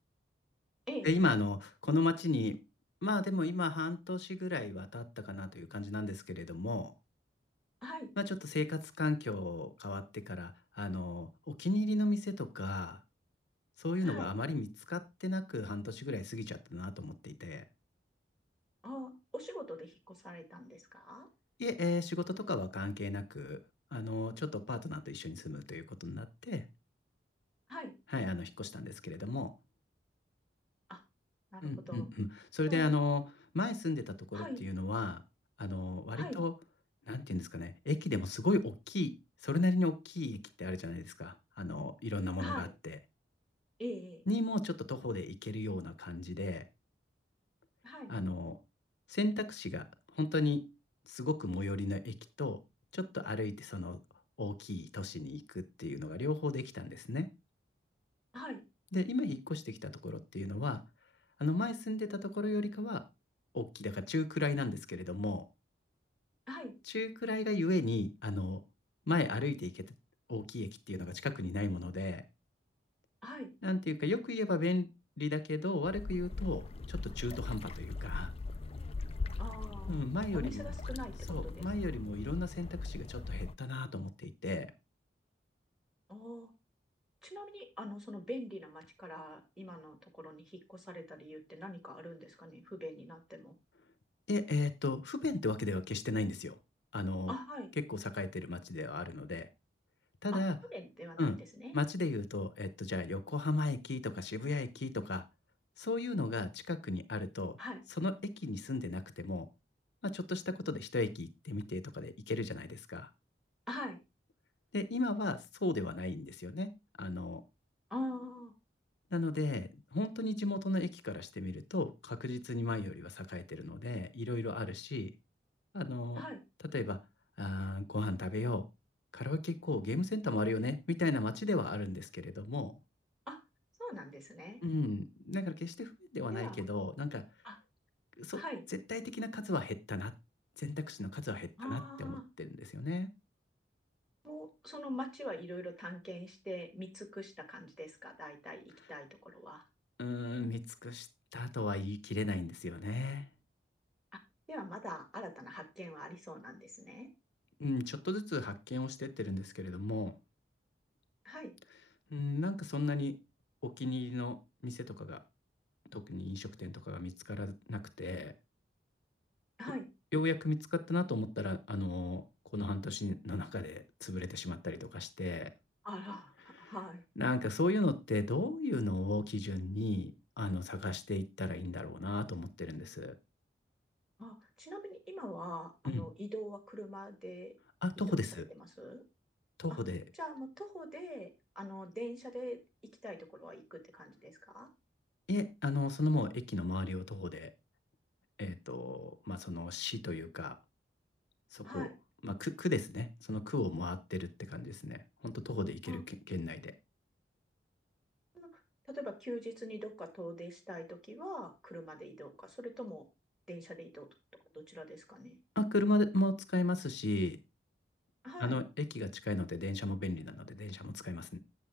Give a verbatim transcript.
で、ええ。今あの、この町に、まあ、でも今半年ぐらいは経ったかなという感じなんですけれども、はい。ま、ちょっと生活環境変わってから、あの、お気に入りの店とか、そういうのはい。があまり見つかってなく、半年ぐらい過ぎちゃったなと思っていて。あ、お仕事で引っ越されたんですか？いえ、ええ、仕事とかは関係なく、あの、ちょっとパートナーと一緒に住むということになって、はい。はい、あの、引っ越したんですけれども。あ、なうんうんるほど。うん。それであとの、前住んでたところはい。っていうのは、あの、割はい。と、何て言うんですかね、駅でもすごいおっきい、それなりにおっきい駅ってあるじゃないですか。あの、いろんなものがはい。あって。ええええ。に、もうちょっと徒歩で行けるような感じではい。あの、選択肢がほんとにすごく最寄りの駅と、ちょっと歩いてその大きい都市に行くっていうのが両方できたんですね。はい。で、今引っ越してきたところっていうのは、あの、前住んでたところよりかはおっきい、だから中くらいなんですけれどもはい。中くらいがゆえに、あの、前歩いて行けて大きい駅っていうのが近くにないものではい。なんていうか、良く言えば便利だけど、悪く言うとちょっと中途半端というかああ、うん、前よりもお店が少ないってことそう、ですか？前よりもいろんな選択肢がちょっと減ったなと思っていて。ああ、ちなみに、あの、その便利な街から今のところに引っ越された理由って何かあるんですかね？不便になっても。え、えっと、不便ってわけでは決してないんですよ。ああ、の、はい。結構栄えてる街ではあるので。たあ、だ不便ではないんでうん、すね。街で言うと、えっと、じゃあ、横浜駅とか渋谷駅とか、そういうのが近くにあると、はい。その駅に住んでなくても、ま、ちょっとしたことで一駅行ってみてとかで行けるじゃないですか。あ、はい。で、今はそうではないんですよね。あのああ。なので、ほんとに地元の駅からしてみると、確実に前よりは栄えてるので、色々あるし、あの、はい。例えば、ああ、ご飯食べよう、カラオケ行こう、ゲームセンターもあるよね、みたいな街ではあるんですけれどもあ、そうなんですね。うん、だから決して不便ではないけではど、なんか、あ、そう、はい。絶対的な数は減ったな、選択肢の数は減っあたなって思っあ。てるんですよね。もう、その街は色々探検して見尽くした感じですか？大体行きたいところは。うーん、見尽くしたとは言い切れないんですよね。あ、ではまだ新たな発見はありそうなんですね。うん、ちょっとずつ発見をしてってるんですけれどもはい。うーん、なんかそんなにお気に入りの店とかが、特に飲食店とかが見つからなくてよはい。ようやく見つかったなと思ったら、あの、この半年の中で潰れてしまったりとかしてあら、ははい。なんかそういうのってどういうのを基準に、あの、探していったらいいんだろうなと思ってるんです。あ、ちなみに今は、あの、うん。移動は車であ、徒移動されて歩です。ます？あ、徒歩でじゃあもう徒歩で、あの、電車で行きたいところは行くって感じですか？いえ、あの、そのもう駅の周りを徒歩で、えっと、ま、その市というか、そこ、はい。ま、区区ですね。その区を回ってるって感じですね。ほんと徒歩で行けるあ。け圏内で。その、例えば休日にどっか遠出したい時は車で移動か、それとも電車で移動ととかどちらですかね？あ、車でも使えますし、あはい。の、駅が近いので電車も便利なので電車も使います。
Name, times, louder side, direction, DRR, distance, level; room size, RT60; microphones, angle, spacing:
voice 1, 1.0-2.6 3.0-6.9 8.2-13.0 13.8-17.6 21.6-23.6 23.9-26.6 28.1-29.5 31.6-33.2 33.5-35.2 35.6-36.5 37.0-39.1 39.4-43.0 44.3-46.6 48.1-48.5 49.1-49.8 50.1-50.7 51.1-52.6 52.9-54.0 54.4-57.3 58.9-60.8 61.4-63.0 63.5-65.4 66.9-68.6 69.1-69.8 70.3-72.2 73.6-74.9 75.2-78.3 79.9-80.7 81.3-84.7 94.3-96.5 96.9-97.3 97.9-99.5 100.2-100.6 101.2-101.4 101.7-105.2 105.8-107.6 108.0-108.1 108.4-109.5 110.0-113.1 114.7-116.7 117.0-117.4 119.1-125.1 125.7-126.2 126.7-127.0 127.4-128.6 129.1-132.7 134.6-137.2 138.2-138.4 138.9-140.1 140.6-143.1 150.0-151.1 151.3-153.3 157.6-160.1 162.1-163.2 163.6-164.4 164.6-165.2 165.9-168.3 170.1-172.2 172.5-175.5 176.6-176.7 177.2-183.1 185.8-186.0 187.8-188.4 189.6-190.0 195.3-197.5 198.4-200.6 201.5-201.9 202.2-206.7 215.6-217.4 218.4-221.4, left 2 dB, 70° left, 11 dB, 0.8 m, -35 dB
voice 2, 7.8-8.1 14.0-14.3 18.8-21.3 27.7-27.9 30.9-31.0 31.5-32.1 32.7-32.9 34.3-34.6 36.1-36.4 42.4-42.7 43.8-44.2 47.8-48.1 58.3-58.6 66.5-66.7 73.2-73.5 79.4-80.0 80.3-81.7 86.1-86.5 87.2-93.5 97.3-97.7 100.3-100.4 100.7-101.7 107.6-107.8 113.7-114.0 117.9-118.5 126.2-126.4 133.3-133.4 133.8-134.6 136.3-136.6 137.4-137.6 138.3-138.6 141.6-142.2 144.2-149.6 154.5-157.1 161.2-161.5 169.6-169.9 175.8-176.3 176.6-177.0 184.2-187.5 188.1-188.2 188.5-189.0 189.7-189.8 190.2-191.3 191.6-192.6 193.0-194.7 201.6-201.9 205.9-206.0 208.3-208.5 208.9-213.0 213.5-214.1 214.5-215.4 218.2-218.6, left 1 dB, ahead, 2 dB, 2.1 m, -44 dB
sound 1, 75.9-83.6, left 3 dB, 30° left, 0.4 m, -40 dB
7.8 x 7.8 x 3.6 m, 0.24 s
head